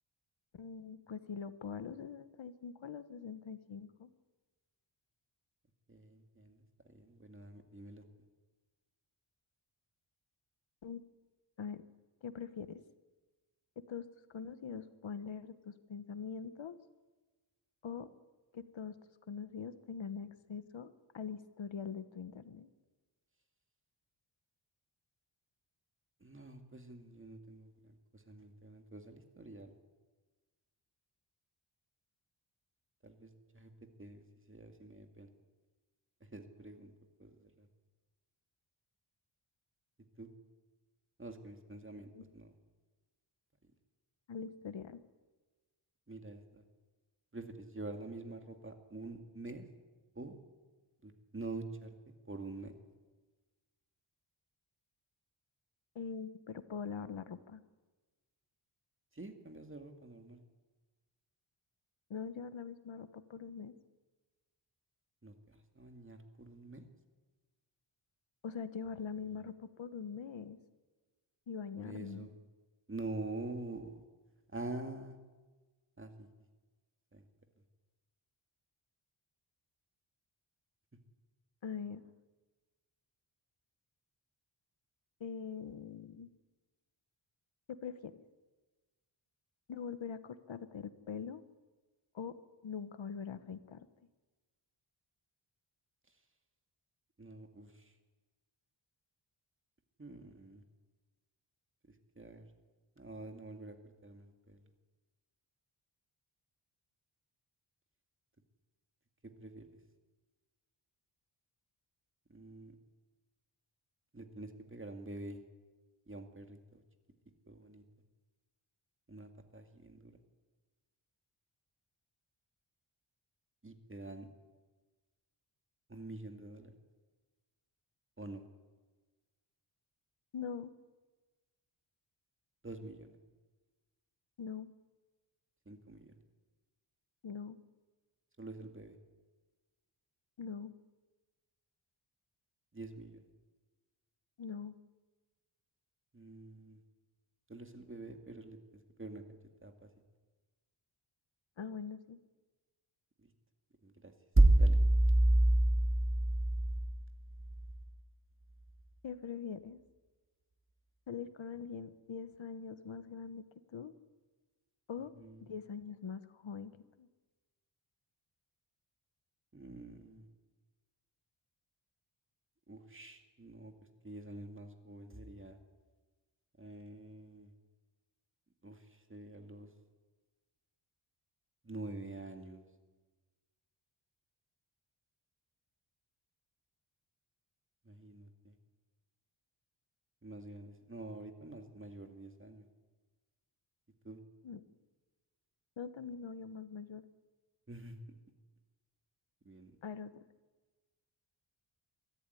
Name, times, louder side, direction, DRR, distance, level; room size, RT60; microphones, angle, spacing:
voice 1, 0.5-4.1 10.8-11.0 11.6-11.8 12.2-12.8 13.8-16.8 17.8-18.1 18.5-19.0 19.3-22.7 42.1-42.2 44.3-45.0 55.9-57.6 62.1-63.7 68.4-70.6 71.5-72.3 81.6-82.0 85.2-86.3 87.7-88.1 89.7-91.4 92.1-92.3 92.6-93.9 130.3-130.7 134.4-134.7 137.2-137.6 140.4-140.7 144.4-144.8 151.6-152.2 159.0-159.8 161.1-163.5 163.7-163.9 164.9-165.1 165.4-167.1 194.4-194.6 195.8-197.0 199.8-200.1, left 6 dB, 65° left, 13 dB, 1.1 m, -43 dB
voice 2, 5.9-6.6 6.9-8.0 26.2-29.8 33.0-33.7 34.0-35.3 36.3-36.9 37.2-37.7 40.2-40.3 41.2-42.5 43.6-43.7 46.1-46.6 47.3-49.7 50.2-50.4 51.0-51.9 52.3-52.7 59.1-60.4 65.2-66.9 71.7-72.4 72.9-74.0 74.5-75.2 76.0-76.3 77.1-77.2 97.2-97.9 100.0-100.6 102.2-102.5 103.0-104.6 109.2-109.7 112.3-112.7 114.1-115.4 116.1-116.8 117.5-117.8 119.1-120.2 123.6-124.3 125.9-126.7 128.2-128.4 132.6-133.1 135.7-136.1 138.4-139.0 142.7-143.2 146.1-146.8 147.5-148.6 149.0-149.2 149.6-149.9 153.2-153.3 153.8-156.9 165.2-165.4 169.5-170.3 172.7-173.7 174.0-175.6 176.6-177.5 178.6-179.7 181.6-182.7 187.8-188.5 190.2-192.7 194.0-194.2 197.7-198.0 199.4-199.8, right 1 dB, 25° right, 6 dB, 2.2 m, -37 dB
23.0 x 14.0 x 9.9 m, 1.3 s
wide cardioid pair, 115°, 49 cm